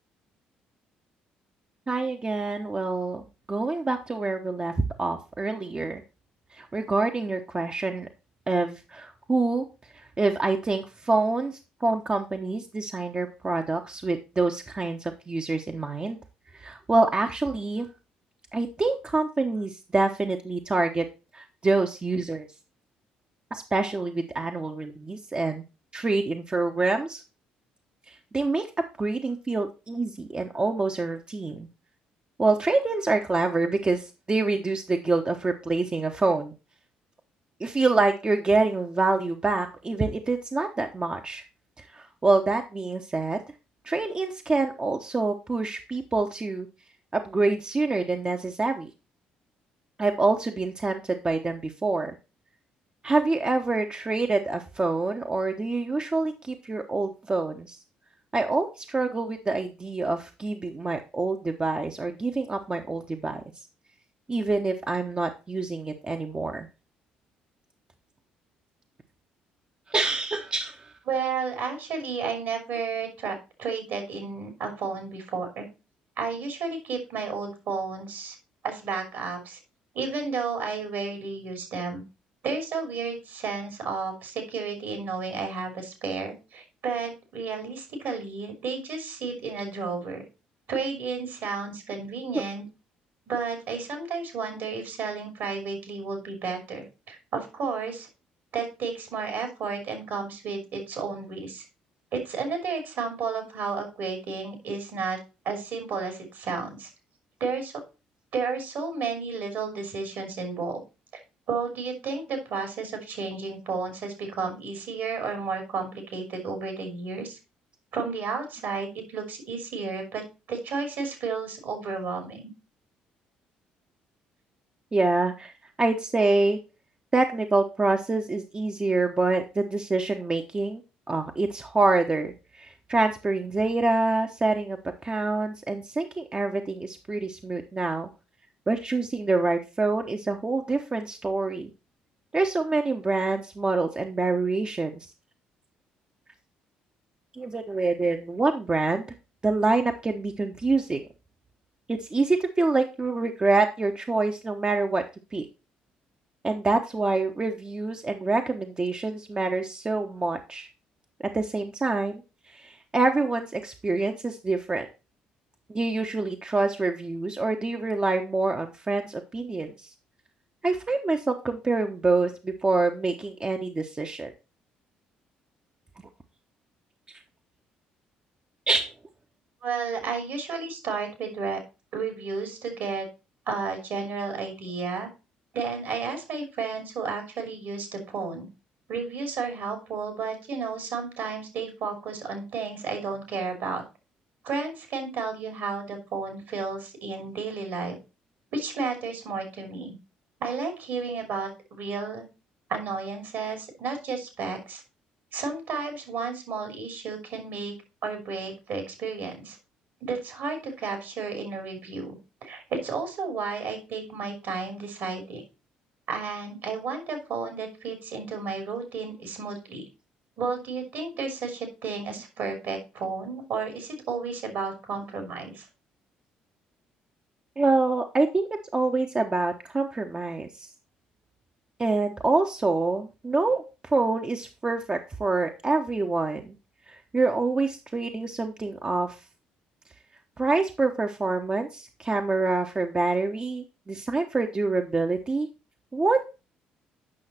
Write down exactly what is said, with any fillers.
Hi again. Well, going back to where we left off earlier regarding your question of who, if I think phones, phone companies design their products with those kinds of users in mind. Well, actually, I think companies definitely target those users, especially with annual release and trade-in programs. They make upgrading feel easy and almost a routine. Well, trade-ins are clever because they reduce the guilt of replacing a phone. You feel like you're getting value back even if it's not that much. Well, that being said, trade-ins can also push people to upgrade sooner than necessary. I've also been tempted by them before. Have you ever traded a phone or do you usually keep your old phones? I always struggle with the idea of giving my old device or giving up my old device, even if I'm not using it anymore. Well, actually, I never tra- traded in a phone before. I usually keep my old phones as backups, even though I rarely use them. There's a weird sense of security in knowing I have a spare, but realistically, they just sit in a drawer. Trade in sounds convenient, but I sometimes wonder if selling privately would be better. Of course, that takes more effort and comes with its own risk. It's another example of how upgrading is not as simple as it sounds. There are so, there are so many little decisions involved. Well, do you think the process of changing phones has become easier or more complicated over the years? From the outside, it looks easier, but the choices feels overwhelming. Yeah, I'd say technical process is easier, but the decision making, uh, it's harder. Transferring data, setting up accounts, and syncing everything is pretty smooth now. But choosing the right phone is a whole different story. There's so many brands, models, and variations. Even within one brand, the lineup can be confusing. It's easy to feel like you regret your choice no matter what you pick. And that's why reviews and recommendations matter so much. At the same time, everyone's experience is different. Do you usually trust reviews or do you rely more on friends' opinions? I find myself comparing both before making any decision. Well, I usually start with re- reviews to get a general idea. Then I ask my friends who actually use the phone. Reviews are helpful, but you know, sometimes they focus on things I don't care about. Friends can tell you how the phone feels in daily life, which matters more to me. I like hearing about real annoyances, not just specs. Sometimes one small issue can make or break the experience. That's hard to capture in a review. It's also why I take my time deciding. And I want a phone that fits into my routine smoothly. Well, do you think there's such a thing as perfect phone, or is it always about compromise? Well, I think it's always about compromise. And also, no phone is perfect for everyone. You're always trading something off. Price for performance, camera for battery, design for durability. What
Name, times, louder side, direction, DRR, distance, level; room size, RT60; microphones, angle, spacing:
voice 1, 1.9-4.7 5.0-6.0 6.6-8.1 8.5-9.6 10.2-16.2 16.6-17.9 18.5-21.0 21.3-22.5 23.5-25.6 25.9-27.2 28.3-28.7 29.0-31.7 32.4-36.5 37.6-41.4 41.9-43.4 43.9-46.7 47.1-48.9 50.0-52.2 53.0-57.8 58.3-63.4 64.3-66.7 69.9-70.9 124.9-125.5 125.8-126.6 127.1-130.8 131.1-138.1 138.7-141.7 142.3-145.1 147.4-149.1 149.4-151.0 151.9-155.0 155.3-155.5 156.4-160.7 161.3-162.2 162.5-164.9 165.7-169.9 170.6-174.3 178.7-178.8 227.6-230.7 231.8-236.5 236.9-239.2 240.4-245.5 245.9-246.2, right 3 dB, 25° right, 4 dB, 1.0 m, -26 dB
voice 2, 71.1-75.7 76.2-78.4 78.6-79.6 79.9-82.0 82.4-90.2 90.7-92.7 93.3-98.1 98.5-101.6 102.1-105.2 105.4-106.9 107.4-107.7 108.3-110.8 111.5-117.4 117.9-122.5 179.6-181.6 181.9-183.1 183.5-185.1 185.5-188.5 188.9-193.9 194.4-198.0 198.5-200.0 200.4-202.3 202.7-204.8 205.3-207.7 208.0-209.6 210.0-215.4 216.1-219.9 220.4-225.7, right 5 dB, 65° right, 5 dB, 2.9 m, -32 dB
8.7 x 5.7 x 4.3 m, 0.29 s
hypercardioid pair, 60°, 4 cm